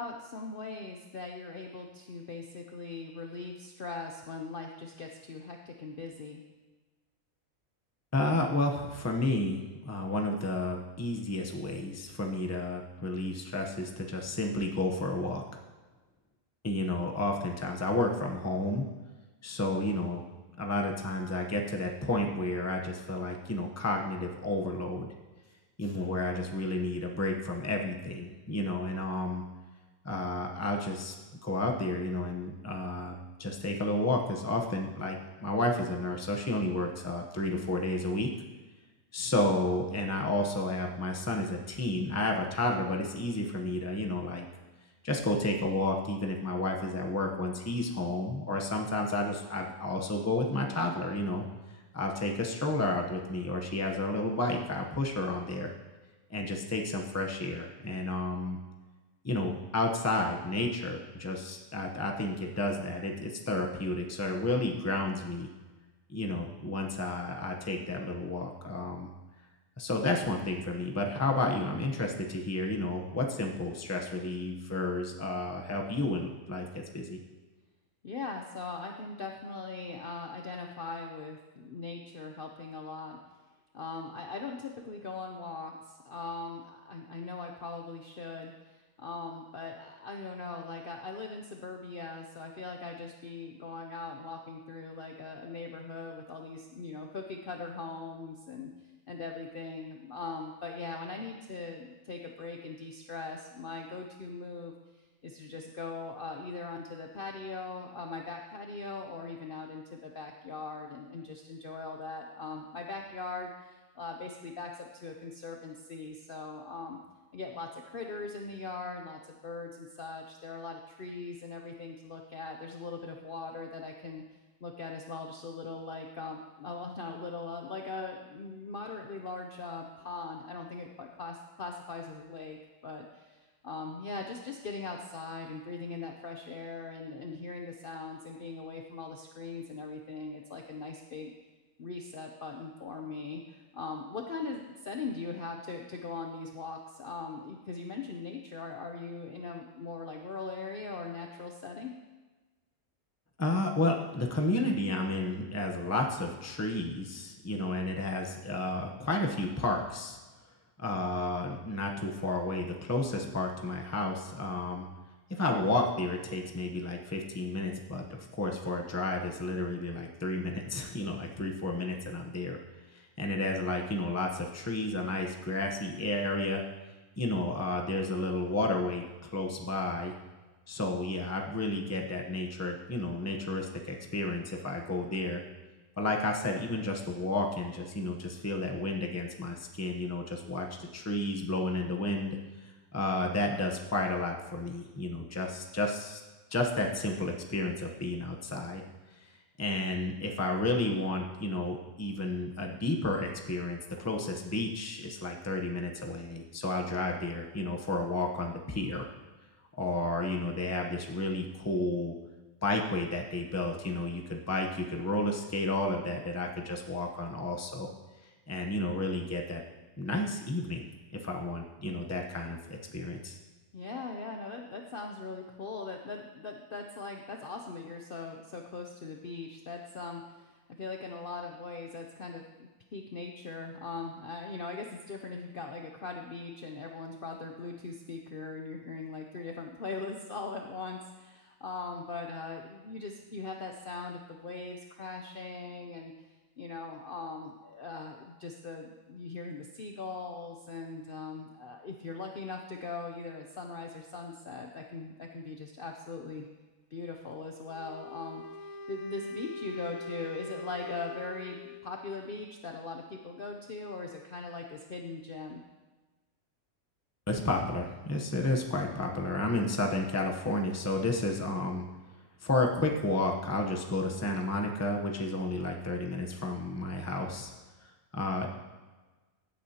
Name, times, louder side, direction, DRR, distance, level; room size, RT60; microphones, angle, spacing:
voice 1, 0.0-6.4 78.0-83.2 83.7-98.7 99.1-117.0 117.3-124.2 124.6-141.3 141.8-151.9 223.7-246.1 246.6-256.5 256.9-265.6, left 4 dB, 50° left, 2 dB, 0.7 m, -40 dB
voice 2, 8.1-15.4 16.6-18.9 19.4-20.2 20.6-25.1 25.8-29.4 30.0-31.1 31.4-38.3 39.1-44.4 45.0-51.5 51.9-55.7 56.3-58.6 59.2-65.5 66.1-69.1 69.8-77.2 153.4-160.2 160.8-164.9 165.3-172.6 173.2-176.6 177.2-180.1 180.7-185.4 186.0-192.4 192.9-196.2 196.5-198.8 199.6-209.1 209.8-212.2 212.6-217.9 218.5-219.6 220.0-220.9 221.2-223.4 267.3-271.8 272.4-277.5 278.1-278.5, left 2 dB, 15° left, 2 dB, 0.7 m, -31 dB
Wind instrument woodwind instrument, 257.7-262.0, left 2 dB, 75° left, 1.0 m, -42 dB
15.5 x 8.5 x 2.9 m, 1.2 s
omnidirectional pair, 1.5 m